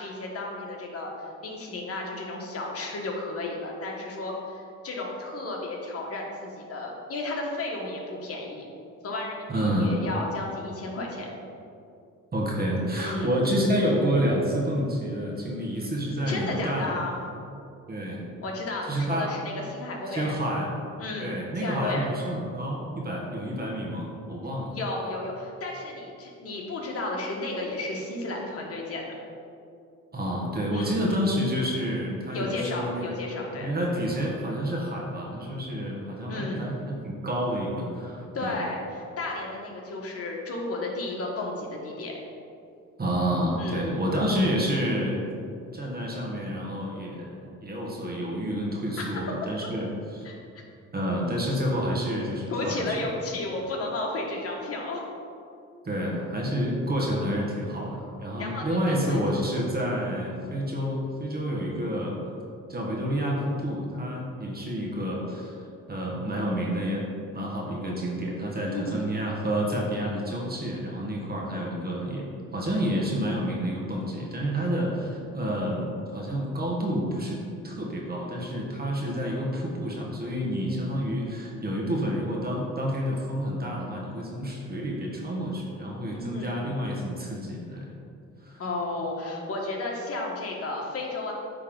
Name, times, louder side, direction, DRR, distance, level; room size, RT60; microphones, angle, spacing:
voice 1, 0.0-8.7 9.0-11.3 13.0-13.4 16.3-17.2 18.4-20.3 21.0-22.1 24.7-29.0 30.7-31.3 32.3-33.7 36.3-36.7 38.3-42.1 43.6-44.0 49.0-49.2 49.6-49.7 50.2-50.3 52.5-55.0 58.4-59.2 68.6-69.1 86.1-86.7 88.6-91.3, left 2 dB, 50° left, -1 dB, 1.5 m, -33 dB
voice 2, 9.5-9.9 12.3-16.9 17.9-18.2 18.9-19.3 20.1-20.7 21.2-24.8 30.1-33.2 33.6-38.5 43.0-45.2 45.7-50.2 50.9-53.0 55.8-62.2 62.7-72.3 72.5-77.4 77.6-87.9 88.4-88.6, equal, 30° right, -3 dB, 1.4 m, -29 dB
9.8 x 3.5 x 3.7 m, 2.5 s
cardioid pair, 90°, 30 cm